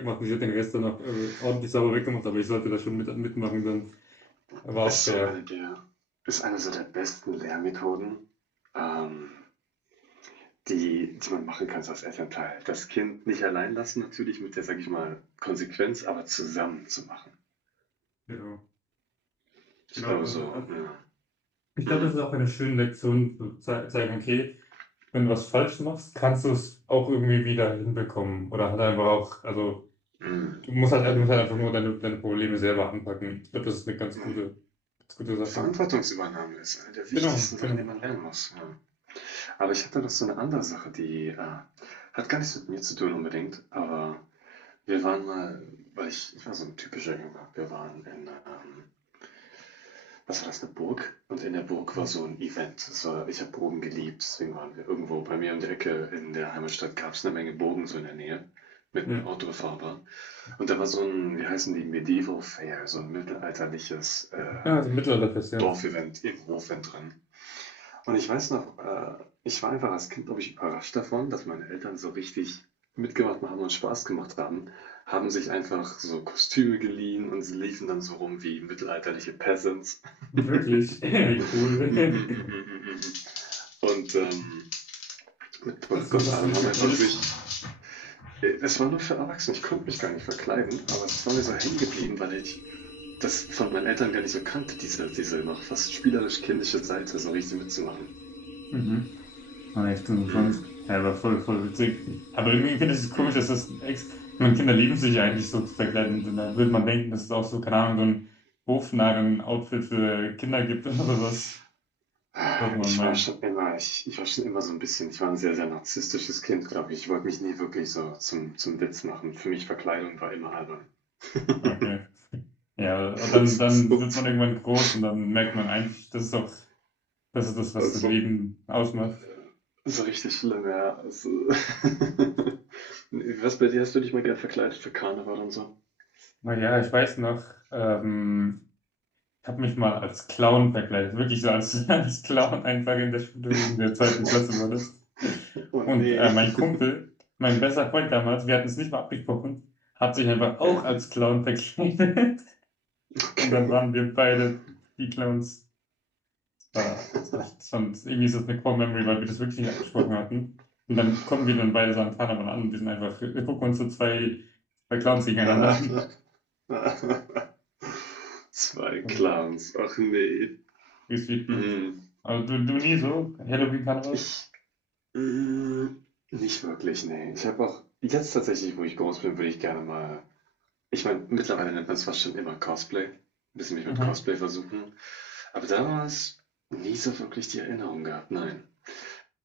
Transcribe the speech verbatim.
mache ich ja den Rest dann auch äh, ordentlich sauber weggemacht, aber ich sollte da schon mit, mitmachen, dann war es auch fair. Der, ist eine so der besten Lehrmethoden, ähm, die, die man machen kann als Elternteil. Das Kind nicht allein lassen, natürlich mit der, sag ich mal, Konsequenz, aber zusammen zu machen. Ja. Ich genau, glaube so, also, ja. Ich glaube, das ist auch eine schöne Lektion zu ze- zeigen, okay, wenn du was falsch machst, kannst du es auch irgendwie wieder hinbekommen. Oder halt einfach auch, also mhm. du musst halt, du musst halt einfach nur deine, deine Probleme selber anpacken. Ich glaube, das ist eine ganz gute, ganz gute Sache. Verantwortungsübernahme ist eine der wichtigsten Sachen, genau, genau. die man lernen muss. Ja. Aber ich hatte noch so eine andere Sache, die äh, hat gar nichts mit mir zu tun unbedingt, aber wir waren mal, weil ich, ich war so ein typischer Junge, wir waren in, ähm, was war das, eine Burg? Und in der Burg war so ein Event. Das war, ich habe Burgen geliebt, deswegen waren wir irgendwo bei mir um die Ecke in der Heimatstadt, gab es eine Menge Burgen so in der Nähe, mit einem Auto befahrbar. Und da war so ein, wie heißen die, Medieval Fair, so ein mittelalterliches äh, ja, Mittelalterfest, ja. Dorfevent im Hofend drin. Und ich weiß noch, äh, ich war einfach als Kind, glaube ich, überrascht davon, dass meine Eltern so richtig mitgemacht haben und Spaß gemacht haben, haben sich einfach so Kostüme geliehen und sie liefen dann so rum wie mittelalterliche Peasants. Wirklich? Wie cool. Und ähm, mit Polsterarmen haben einfach sich... Es war nur für Erwachsene, ich konnte mich gar nicht verkleiden, aber es war mir so hängen geblieben, weil ich das von meinen Eltern gar nicht so kannte, diese, diese noch fast spielerisch-kindische Seite, so richtig mitzumachen. Mhm. Oh, echt interessant. Ja, war voll, voll witzig. Aber irgendwie finde ich es komisch, dass das ex- meine Kinder lieben sich ja eigentlich so zu verkleiden. Und da würde man denken, dass es auch so, keine Ahnung, so ein Hofnarren-Outfit für Kinder gibt oder was. Ich war, schon immer, ich, ich war schon immer so ein bisschen, ich war ein sehr, sehr narzisstisches Kind, glaube ich. Ich wollte mich nie wirklich so zum, zum Witz machen. Für mich Verkleidung war immer albern. Okay. Ja, und dann, dann wird man irgendwann groß und dann merkt man eigentlich, das ist doch, das ist das, was also, das Leben ausmacht. So richtig schlimm, ja. Also, was bei dir, hast du dich mal gerne verkleidet für Karneval und so? Naja, ich weiß noch, ähm, ich habe mich mal als Clown verkleidet, wirklich so als, als Clown einfach in der Schule, in der zweiten Klasse war das. Oh, und nee. äh, mein Kumpel, mein bester Freund damals, wir hatten es nicht mal abgesprochen, hat sich einfach auch als Clown verkleidet. Okay. Und dann waren wir beide die Clowns. Das war schon, irgendwie ist das eine Core Memory, weil wir das wirklich nicht abgesprochen hatten. Und dann kommen wir dann beide so am Karneval an und wir sind einfach, wir gucken uns so zwei, zwei Clowns gegeneinander an. Zwei Clowns, ach nee. Ist wie mhm. Aber du, du nie so? Halloween-Karneval? Ich, äh, nicht wirklich, nee. Ich habe auch, jetzt tatsächlich, wo ich groß bin, würde ich gerne mal, ich meine, mittlerweile nennt man es fast schon immer Cosplay. Ein bisschen mich mit mhm. Cosplay versuchen. Aber damals nie so wirklich die Erinnerung gehabt, nein.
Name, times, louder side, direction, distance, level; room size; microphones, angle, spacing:
voice 1, 0.0-3.9 4.6-5.3 18.3-18.6 20.0-20.6 21.8-24.5 25.1-29.8 30.7-34.5 35.2-35.7 37.1-37.8 59.1-59.2 64.6-65.6 80.3-82.4 85.9-87.0 98.7-99.1 99.7-100.6 100.9-108.2 108.7-111.5 112.6-113.2 121.6-122.0 122.3-122.4 122.8-126.6 127.3-129.2 136.4-138.6 139.4-144.9 145.2-145.6 145.9-147.0 147.4-149.6 150.0-152.4 153.4-154.6 155.0-155.6 156.7-157.1 157.7-160.4 160.9-164.4 164.9-165.9 169.0-169.2 171.1-171.7 172.2-174.2 183.9-184.1, left 1 dB, 15° left, 0.3 m, -26 dB
voice 2, 1.1-1.5 3.7-3.8 4.5-5.8 6.2-8.2 8.7-9.4 10.2-17.3 19.9-21.0 21.9-22.1 30.2-30.7 31.0-31.6 34.2-34.4 35.4-38.7 39.1-48.8 49.2-64.7 65.6-72.6 73.0-80.7 81.4-84.7 85.5-87.3 87.8-92.9 93.2-98.1 100.3-100.6 103.1-103.4 110.9-111.6 112.3-120.9 121.2-121.9 123.2-124.2 124.7-125.0 125.4-125.9 127.8-128.2 129.2-129.4 129.9-135.7 136.2-136.3 143.5-144.9 145.2-146.7 147.5-147.6 150.6-151.0 153.1-153.8 154.3-154.5 156.7-157.5 159.6-160.2 160.9-161.6 162.5-162.6 165.4-166.0 166.7-167.5 167.8-170.5 170.8-171.0 171.5-172.0 172.8-173.0 174.1-174.5 175.1-175.9 176.3-180.2 180.9-183.2 183.6-186.3 186.7-189.2, right 7 dB, 60° right, 0.4 m, -30 dB
sound 1, 83.0-85.2 86.2-87.7 88.0-88.5 89.6-92.1, left 4 dB, 85° left, 0.7 m, -36 dB
sound 2, 92.3-106.8, left 2 dB, 45° left, 0.9 m, -43 dB
2.7 x 2.1 x 2.8 m
cardioid pair, 90°, 20 cm